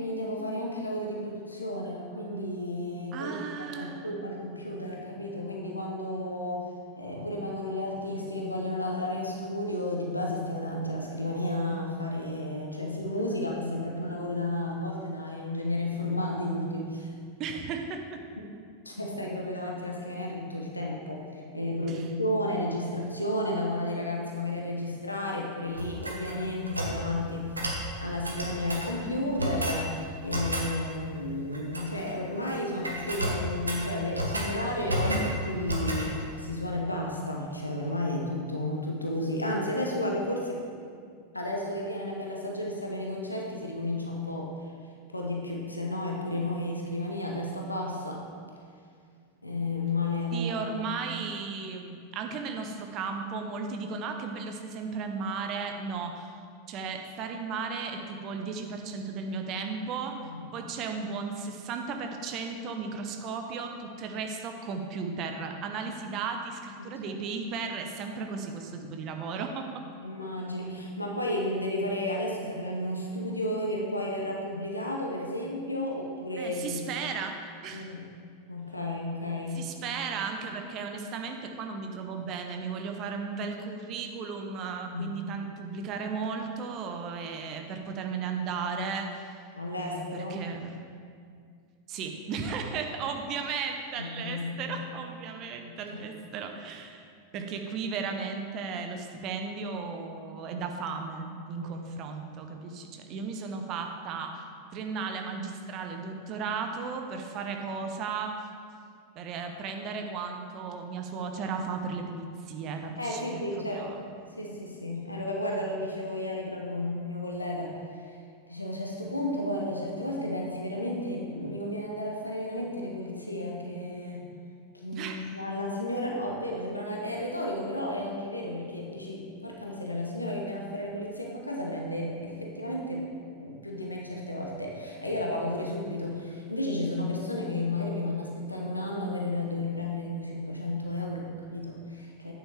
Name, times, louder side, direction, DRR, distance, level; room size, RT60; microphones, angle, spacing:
voice 1, 0.0-3.3 3.6-6.7 7.0-17.1 18.8-27.5 28.0-40.6 41.3-44.5 45.1-48.3 49.4-50.5 60.2-60.5 70.0-76.9 77.7-78.0 78.5-79.7 84.9-85.2 89.5-90.4 94.0-94.8 95.6-95.7 113.0-117.7 118.0-118.1 118.5-124.3 124.7-133.1 133.4-142.3, left 1 dB, 85° left, -1 dB, 0.9 m, -32 dB
voice 2, 3.1-4.2 17.4-18.2 21.9-22.1 29.0-29.2 50.3-56.4 56.7-60.2 60.5-69.8 76.4-77.4 77.6-77.9 79.5-89.3 89.8-90.8 91.9-97.0 97.3-104.5 104.7-108.3 109.2-114.0 124.9-125.2, right 5 dB, 35° right, 4 dB, 0.8 m, -35 dB
sound 1, 25.7-27.0 27.5-27.8 28.2-28.9 29.4-29.8 30.3-30.7 31.5-32.1 32.4-32.6 32.8-34.5 34.9-35.3 35.7-36.1, equal, 80° right, 1.1 m, -31 dB
8.8 x 7.1 x 3.5 m, 2.2 s
figure-of-eight pair, 90°, 0 cm